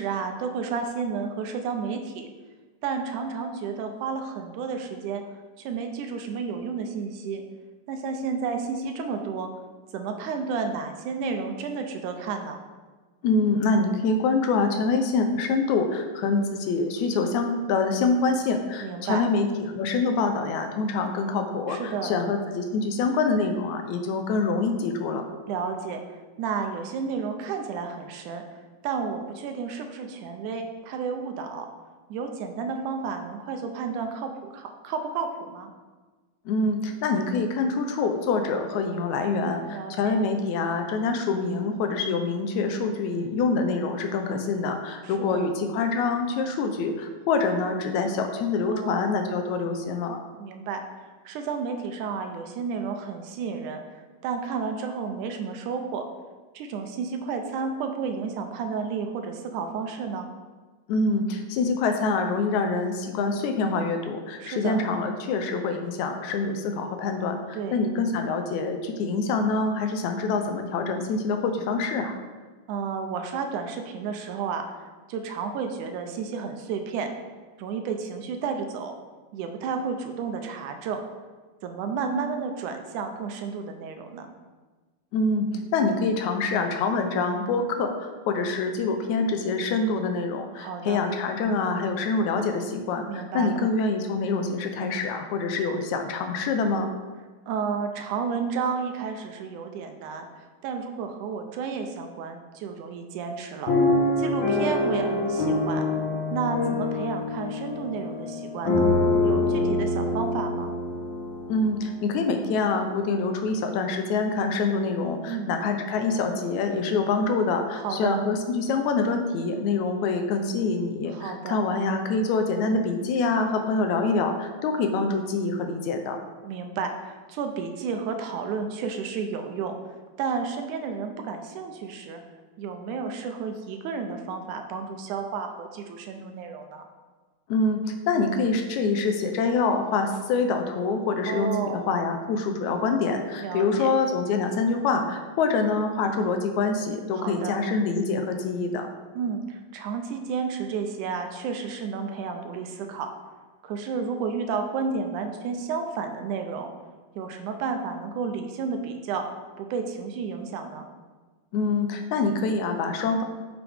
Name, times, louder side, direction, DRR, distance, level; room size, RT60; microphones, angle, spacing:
voice 1, 0.0-2.3 2.8-7.4 7.9-9.5 9.9-12.6 18.8-19.2 21.7-22.2 25.5-28.4 28.8-31.7 32.1-35.7 39.6-40.1 45.0-45.5 48.7-49.1 50.4-53.8 54.2-56.0 56.5-60.3 64.4-64.8 67.5-67.8 72.7-77.1 77.6-78.9 79.3-81.0 81.6-84.3 90.6-91.0 93.1-93.6 97.5-103.7 104.2-105.8 106.3-108.8 109.2-110.7 115.3-115.5 117.8-118.2 121.1-121.6 126.4-129.7 130.2-132.2 132.6-136.8 141.3-141.8 143.4-143.9 147.2-147.6 149.1-153.1 153.6-156.7 157.2-159.3 159.6-160.9, right 5 dB, 80° right, 5 dB, 2.0 m, -31 dB
voice 2, 13.2-25.2 36.5-50.2 60.9-72.2 85.1-85.5 85.7-96.9 111.5-126.2 137.5-148.9 161.5-163.2, left 4 dB, 75° left, 5 dB, 1.9 m, -25 dB
sound 1, 103.7-111.8 112.4-112.5 112.7-113.0, left 2 dB, 50° left, 1.6 m, -25 dB
8.9 x 6.2 x 3.5 m, 1.3 s
omnidirectional pair, 3.7 m